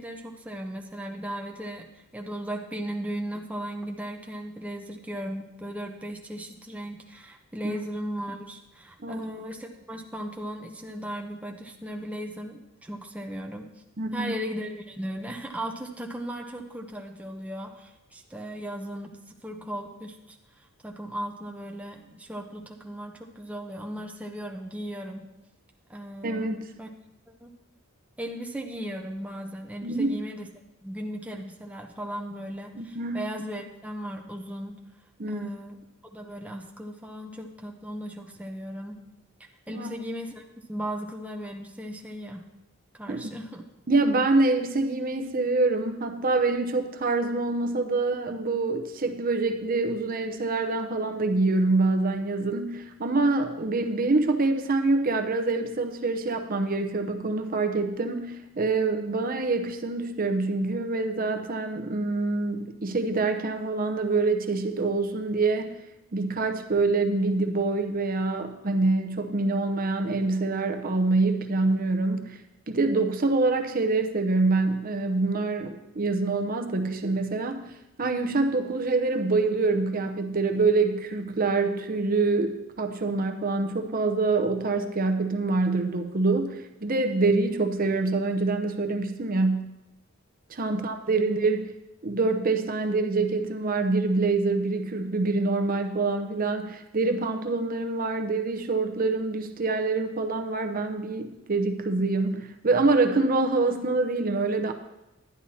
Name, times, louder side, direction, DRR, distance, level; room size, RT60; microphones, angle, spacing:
voice 1, 0.0-13.7 14.1-25.3 25.9-26.9 27.3-27.5 28.2-30.5 30.8-34.8 35.3-35.8 36.0-39.0 39.4-42.4 42.9-43.7 90.7-90.9, equal, 5° right, 1 dB, 0.7 m, -37 dB
voice 2, 14.0-14.3 26.2-26.6 29.8-30.2 32.8-33.2 35.2-35.5 39.7-39.9 43.1-43.2 43.9-65.7 66.1-72.4 72.7-77.6 78.0-89.7 90.5-91.7 92.0-104.7, right 3 dB, 40° right, 6 dB, 0.7 m, -25 dB
11.0 x 9.8 x 4.2 m, 0.90 s
head